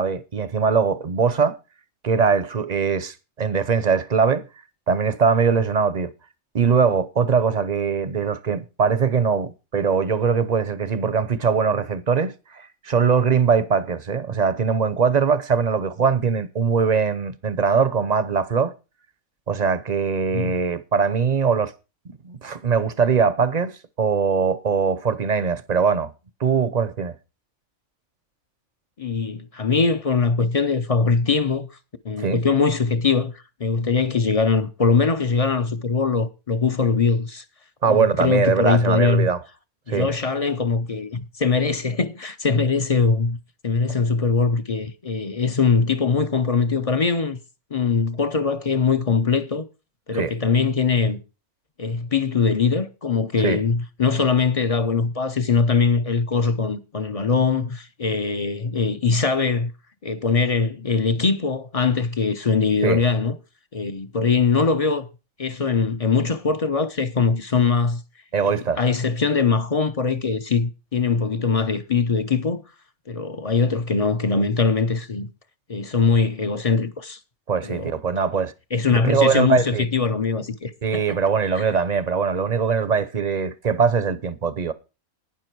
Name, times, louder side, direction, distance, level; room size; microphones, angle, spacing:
voice 1, 0.0-1.6 2.0-4.5 4.9-6.1 6.5-18.7 19.5-21.7 22.1-26.1 26.4-27.1 32.2-32.4 37.8-39.4 39.9-40.1 50.1-50.3 53.4-53.6 62.8-63.0 68.3-68.8 77.5-78.5 79.0-79.9 80.8-84.7, right 6 dB, 40° right, 0.6 m, -21 dB
voice 2, 29.0-31.7 32.0-37.4 37.8-39.3 39.9-43.4 43.6-47.4 47.7-49.7 50.1-51.2 51.8-59.7 60.0-63.4 63.7-65.1 65.4-68.0 68.4-72.6 73.1-75.3 75.7-77.2 77.6-77.9 78.7-81.2 81.6-81.7, left 5 dB, 40° left, 0.5 m, -22 dB
11.5 x 10.0 x 4.6 m
omnidirectional pair, 1.5 m